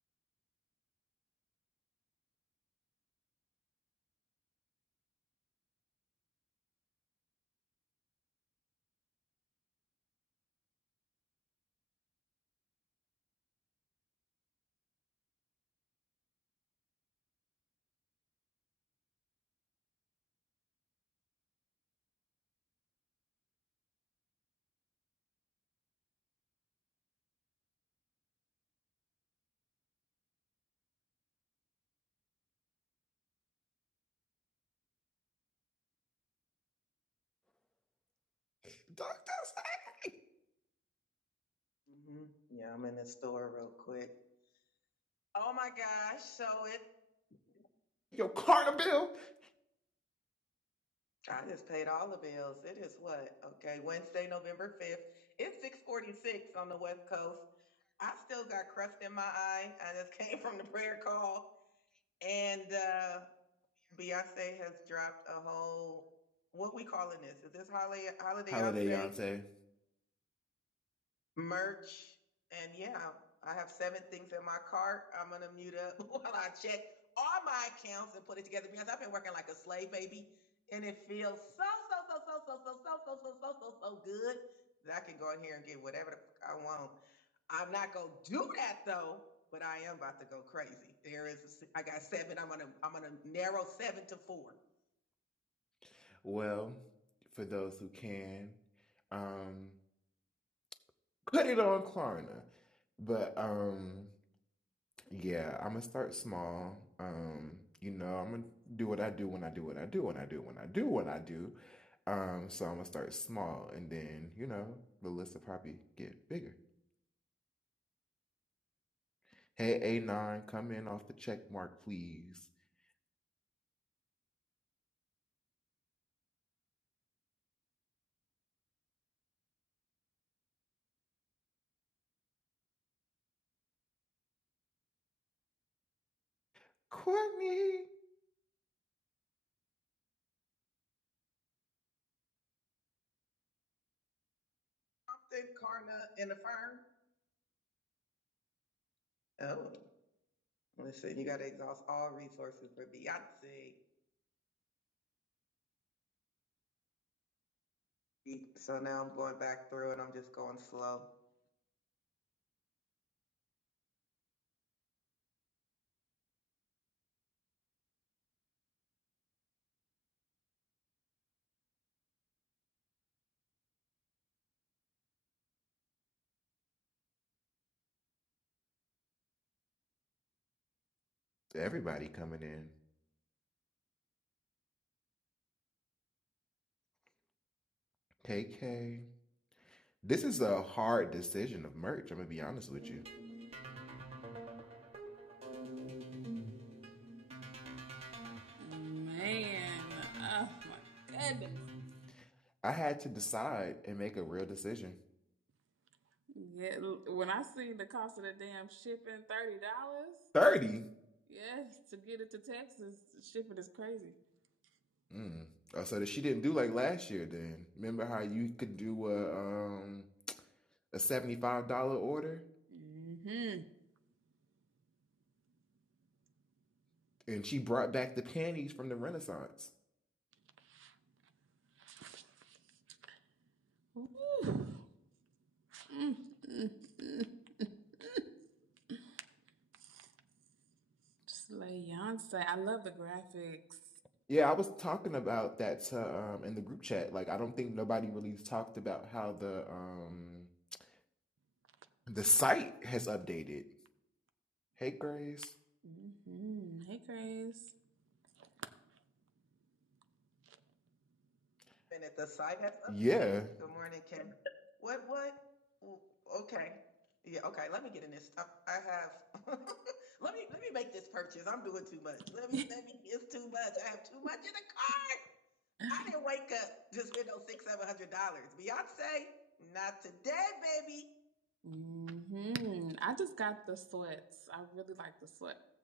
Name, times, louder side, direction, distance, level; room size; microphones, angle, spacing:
voice 1, 39.0-40.1 48.1-49.3 68.5-69.4 96.2-96.8 97.4-98.5 99.1-99.7 101.3-102.4 103.0-104.1 105.1-108.4 108.7-111.5 112.1-116.5 119.6-122.3 136.9-137.9 181.5-182.7 188.2-189.0 190.0-193.0 202.6-204.9 210.3-210.8 215.1-215.5 215.7-220.0 220.9-222.4 227.3-229.5 244.3-250.5 252.1-253.6 254.8-255.4 262.9-263.5, left 1 dB, 5° left, 0.5 m, -37 dB
voice 2, 41.9-44.1 45.3-46.8 47.5-47.7 51.2-55.0 55.4-57.3 58.0-61.4 62.2-63.3 63.9-66.0 66.5-69.1 71.4-72.1 72.5-76.8 77.2-80.2 80.7-84.4 84.8-86.9 87.5-89.2 89.5-94.5 145.1-146.8 149.4-149.8 150.8-153.7 158.3-161.0 261.9-264.3 264.8-265.3 265.8-266.0 266.3-266.8 267.2-269.1 269.5-272.8 273.1-274.4 274.8-275.2 275.9-279.3 279.6-281.0, left 4 dB, 55° left, 0.7 m, -41 dB
sound 1, 192.7-202.1, right 1 dB, 35° right, 0.9 m, -48 dB
voice 3, 198.6-200.8 201.1-201.5 206.3-210.2 211.3-214.2 222.7-223.7 230.6-231.0 231.8-232.6 233.1-233.2 233.9-234.8 235.7-237.3 237.6-237.7 238.0-238.3 238.9-239.3 239.8-240.1 241.3-243.8 255.8-257.6 258.4-258.7 260.5-260.6 272.5-272.6 275.8-276.1 281.6-285.5, right 5 dB, 85° right, 0.5 m, -42 dB
16.5 x 7.2 x 2.6 m
head